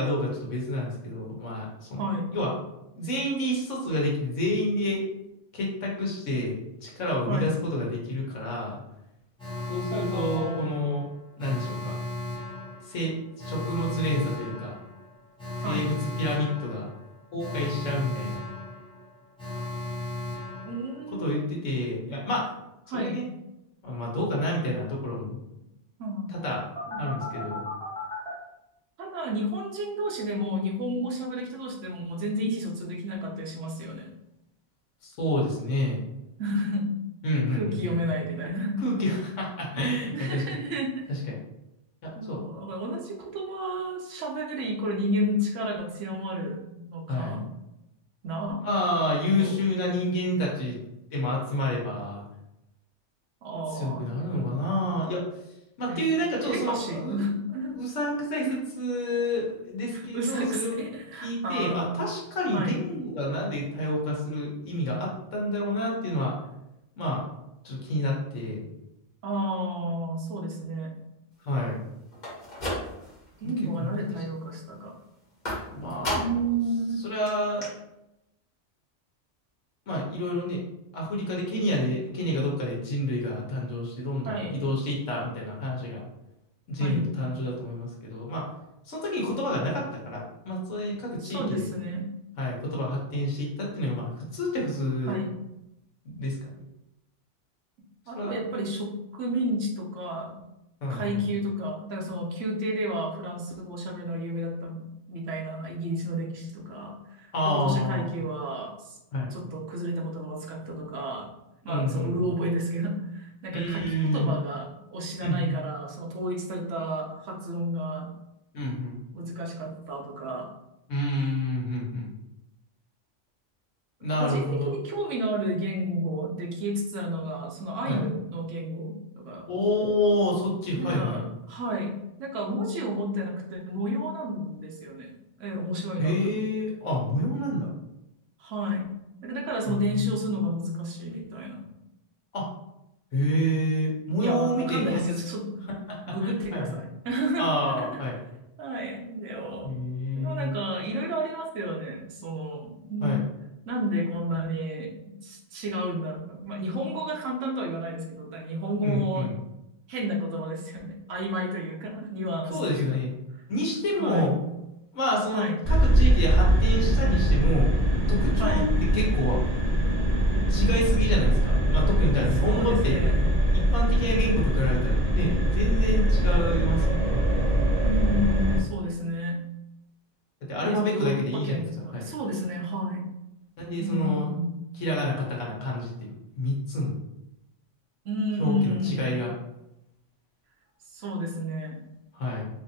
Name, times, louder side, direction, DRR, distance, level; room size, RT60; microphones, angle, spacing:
voice 1, 0.0-2.0 2.3-2.5 2.9-5.0 5.5-8.8 9.7-11.1 11.4-11.9 12.8-14.7 15.6-16.9 17.3-18.4 21.2-22.5 22.9-23.3 23.8-25.4 26.3-26.6 27.0-27.6 35.0-36.0 37.2-38.0 38.8-40.6 41.1-41.4 42.0-42.4 47.1-47.4 48.6-50.8 51.1-52.2 53.7-55.2 55.8-57.2 57.8-58.5 58.8-60.7 61.2-66.3 67.0-67.2 67.6-68.7 71.4-71.8 73.8-74.0 75.7-76.2 77.0-77.7 79.9-80.6 80.9-86.0 86.7-88.5 88.9-91.7 92.4-95.2 96.0-96.4 98.2-98.4 100.8-101.2 107.3-108.1 109.1-109.3 111.6-112.3 113.5-114.3 115.2-115.6 118.5-119.0 120.9-122.1 124.0-124.7 127.9-128.0 129.5-131.2 136.0-137.7 139.7-140.1 142.3-142.5 143.1-145.0 145.9-146.8 147.4-148.2 149.6-150.5 153.0-153.2 158.8-159.4 162.5-163.1 163.5-164.3 164.9-167.8 168.1-168.6 168.9-169.4 170.5-173.0 173.5-177.1 180.5-181.6 181.9-182.0 183.6-184.3 184.7-186.1 186.4-186.9 188.4-189.3 192.1-192.5, left 1 dB, 85° left, -3 dB, 1.4 m, -28 dB
voice 2, 2.0-2.4 7.3-7.5 9.9-10.6 15.6-15.9 20.6-21.6 22.9-23.3 26.0-26.3 26.9-27.1 29.0-34.1 36.4-36.9 37.5-38.8 40.1-41.1 42.1-47.4 48.2-48.6 49.4-49.6 53.4-54.1 55.9-56.0 56.5-57.8 58.4-58.6 59.9-62.0 62.5-62.8 69.2-70.9 73.4-74.9 76.1-77.0 84.3-84.6 86.8-87.1 91.2-92.1 95.0-95.4 98.1-100.4 100.9-109.0 109.3-111.3 111.6-118.1 119.1-120.5 121.9-122.0 124.2-129.5 130.7-131.9 132.2-135.1 135.4-136.4 138.4-141.6 144.2-145.7 146.1-147.9 148.6-149.8 150.1-153.2 153.7-154.9 155.2-159.3 159.9-162.9 164.0-164.3 165.3-165.6 168.4-168.7 172.5-173.2 177.8-179.4 180.6-183.1 183.8-184.6 188.0-189.3 190.9-191.8, equal, 80° right, -1 dB, 1.0 m, -31 dB
Alarm, 9.4-21.3 26.8-28.3, left 2 dB, 5° left, 0.8 m, -36 dB
sound 1, 72.1-73.3 73.7-74.2 75.4-76.6 76.9-77.0 77.3-77.4 77.6-77.7, left 1 dB, 40° left, 1.2 m, -33 dB
sound 2, 165.6-178.6, right 1 dB, 45° right, 0.5 m, -22 dB
4.2 x 2.6 x 2.7 m, 0.87 s
omnidirectional pair, 1.2 m